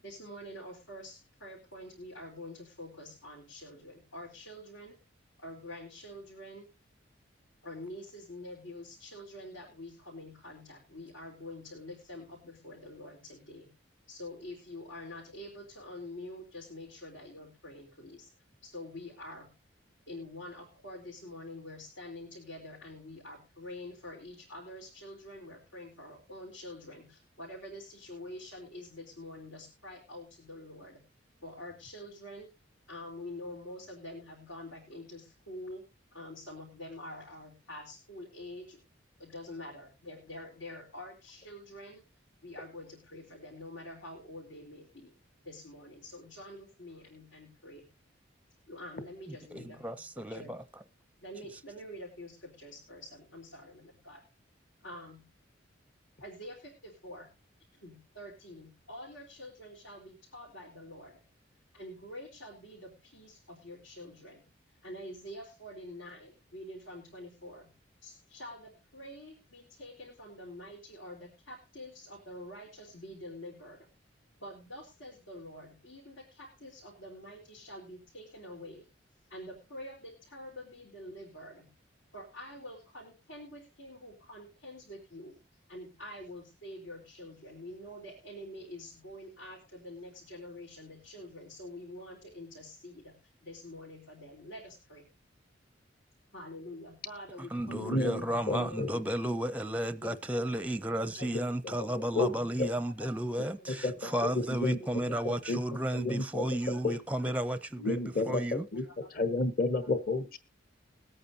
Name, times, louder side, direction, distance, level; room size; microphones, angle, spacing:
voice 1, 0.0-5.0 5.4-6.7 7.6-13.7 14.1-18.3 18.6-19.5 20.1-31.0 31.4-32.5 32.9-35.8 36.1-38.8 39.2-42.0 42.4-45.1 45.4-47.9 48.7-50.5 51.2-54.2 54.8-55.3 56.2-57.3 57.7-61.2 61.7-64.4 64.8-67.7 68.0-73.9 74.4-78.8 79.3-81.7 82.1-85.4 85.7-93.2 93.4-95.1 96.3-99.1 100.0-100.6 101.0-102.4 102.8-105.4 106.3-106.9 107.5-107.6 108.3-108.4 108.9-109.1, left 1 dB, 90° left, 3.8 m, -46 dB
voice 2, 49.3-50.6 97.5-108.7, right 1 dB, 5° right, 0.5 m, -33 dB
voice 3, 97.6-98.9 101.2-102.3 102.6-102.7 103.8-105.6 105.9-106.6 106.8-107.0 107.8-108.8 109.1-110.4, left 2 dB, 50° left, 1.4 m, -32 dB
21.0 x 8.8 x 2.7 m
head